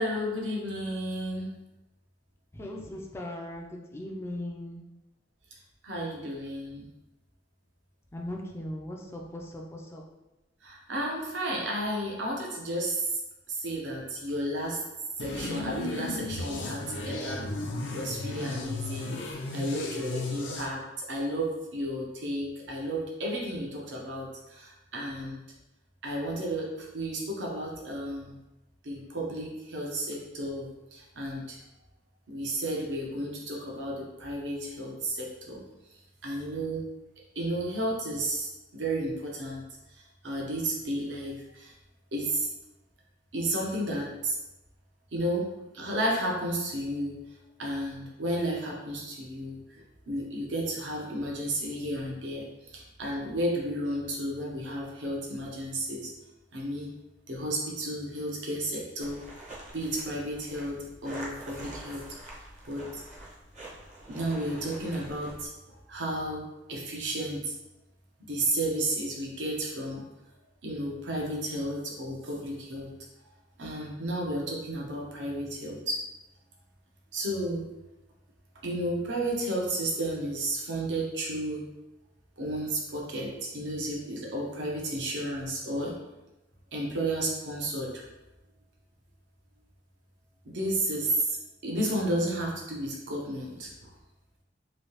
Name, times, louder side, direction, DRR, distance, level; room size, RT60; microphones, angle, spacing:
voice 1, 0.0-1.5 5.8-6.9 10.6-13.0 13.5-14.8 15.2-17.5 17.9-25.4 26.0-28.4 28.8-31.6 32.3-35.6 36.2-36.9 37.4-39.6 39.9-41.7 42.1-42.5 43.3-44.4 45.1-47.2 47.6-56.1 56.5-56.9 57.3-59.2 59.7-62.0 62.3-63.0 64.1-66.4 66.7-67.5 68.2-70.0 70.6-72.9 73.6-76.0 77.1-77.7 78.6-81.7 82.4-85.9 86.7-88.0 90.4-91.4 91.6-93.9, right 1 dB, 75° right, -2 dB, 0.7 m, -32 dB
voice 2, 2.5-4.8 8.1-10.0, left 1 dB, 15° left, -1 dB, 0.3 m, -38 dB
sound 1, 15.2-20.7, left 2 dB, 80° left, 0.5 m, -35 dB
sound 2, 59.0-65.5, right 1 dB, 40° right, 0.7 m, -45 dB
3.1 x 2.7 x 2.9 m, 0.97 s
head